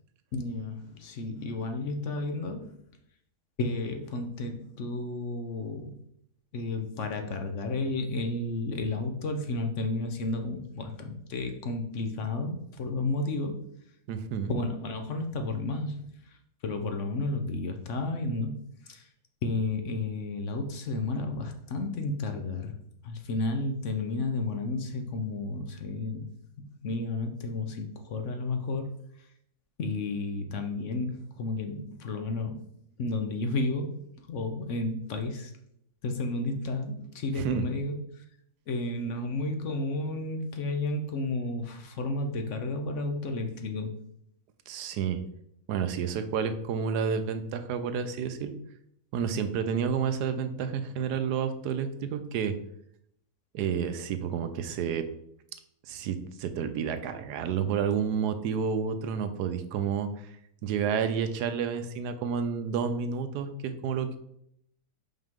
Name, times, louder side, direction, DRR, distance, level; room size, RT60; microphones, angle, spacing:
voice 1, 0.3-2.8 3.6-5.9 6.5-13.6 14.5-16.4 16.6-19.1 19.4-22.8 23.0-26.3 26.6-28.9 29.8-32.7 33.0-35.5 36.0-38.2 38.7-43.9, left 2 dB, 55° left, 5 dB, 1.0 m, -32 dB
voice 2, 14.1-14.6 37.3-37.7 44.7-45.2 45.7-48.5 49.1-52.5 53.5-55.0 55.9-60.4 60.6-64.2, right 7 dB, 85° right, 9 dB, 1.2 m, -30 dB
5.7 x 5.5 x 3.6 m, 0.74 s
omnidirectional pair, 1.7 m